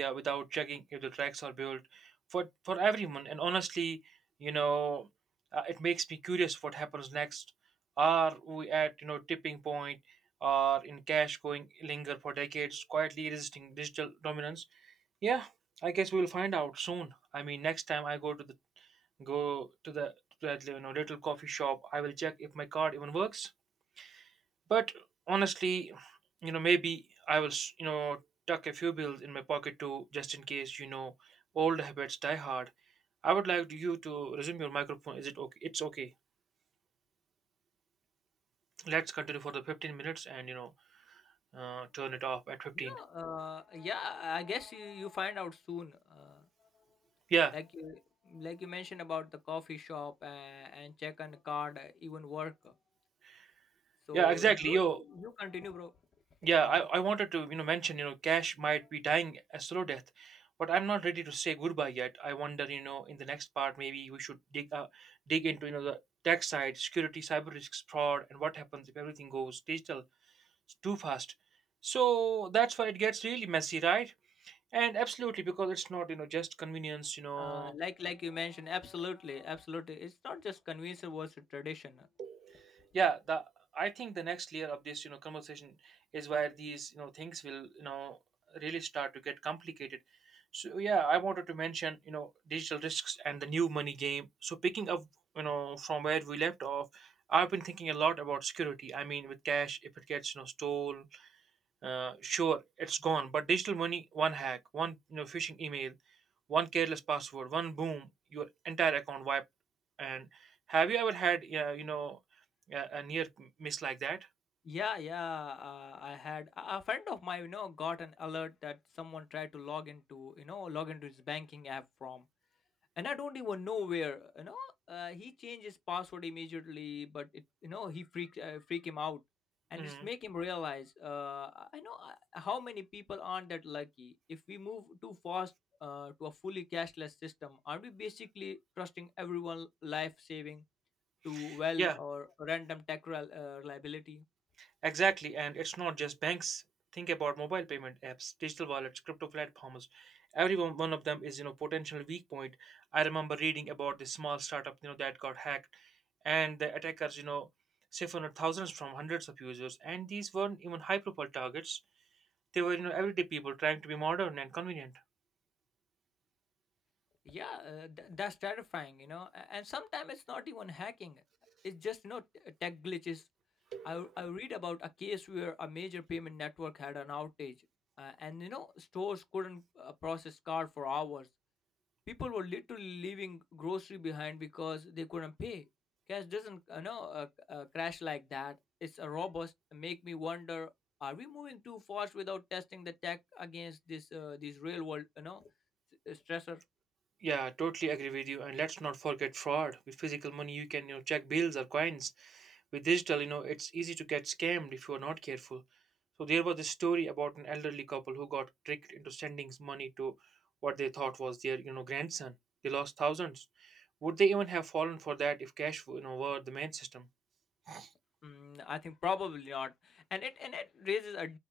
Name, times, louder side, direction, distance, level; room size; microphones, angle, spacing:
voice 1, 0.0-4.0 4.4-5.1 5.5-7.4 8.0-10.0 10.4-14.6 15.2-15.5 15.8-18.5 19.2-20.1 20.4-23.5 24.0-24.3 24.7-27.0 27.3-28.2 28.5-31.1 31.5-32.7 33.2-36.1 38.8-40.7 41.5-42.9 47.3-47.5 53.2-53.5 54.1-55.0 56.4-66.0 66.2-70.0 70.8-71.3 71.8-74.1 74.4-77.7 82.2-83.4 83.7-88.2 88.5-90.0 90.5-95.1 95.4-101.3 101.8-105.9 106.5-109.4 110.0-112.2 112.7-114.2 129.8-130.1 141.3-141.9 144.6-146.6 146.9-155.9 156.2-157.5 157.9-161.8 162.5-164.9 173.7-173.9 197.2-205.6 206.2-210.1 210.6-212.3 212.6-217.0 217.7-217.9, right 6 dB, 45° right, 0.5 m, -34 dB
voice 2, 42.7-46.4 47.5-52.7 54.1-55.9 77.3-82.1 114.6-122.3 123.0-129.2 129.7-135.5 135.8-140.6 141.2-144.2 167.3-171.2 171.6-173.2 173.8-177.6 178.0-181.3 182.1-185.6 186.1-188.6 188.8-190.7 191.0-195.5 196.1-196.6 218.2-221.4, left 6 dB, 45° left, 0.6 m, -41 dB
3.5 x 2.8 x 2.2 m
cardioid pair, 130°, 0 cm